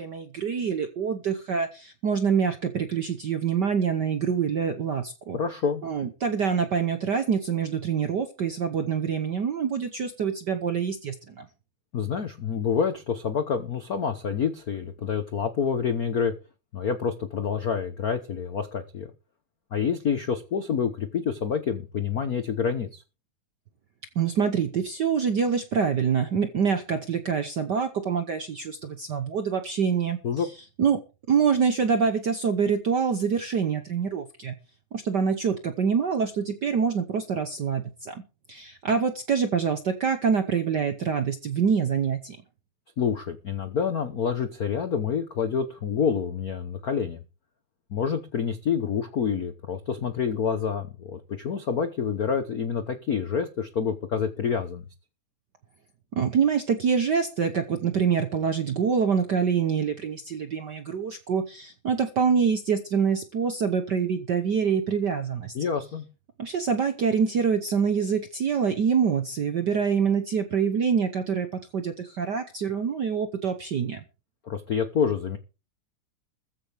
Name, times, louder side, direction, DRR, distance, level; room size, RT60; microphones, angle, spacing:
voice 1, 0.0-5.4 5.8-11.4 24.1-30.2 30.8-31.0 31.3-34.5 34.9-38.2 38.5-42.4 56.1-65.5 66.4-74.0, right 6 dB, 65° right, 8 dB, 1.0 m, -25 dB
voice 2, 5.3-5.8 11.9-16.3 16.7-19.1 19.7-23.0 30.2-30.5 43.0-47.2 47.9-54.8 65.5-66.0 74.4-75.4, left 6 dB, 90° left, 9 dB, 0.8 m, -27 dB
14.5 x 14.5 x 3.4 m, 0.32 s
omnidirectional pair, 3.3 m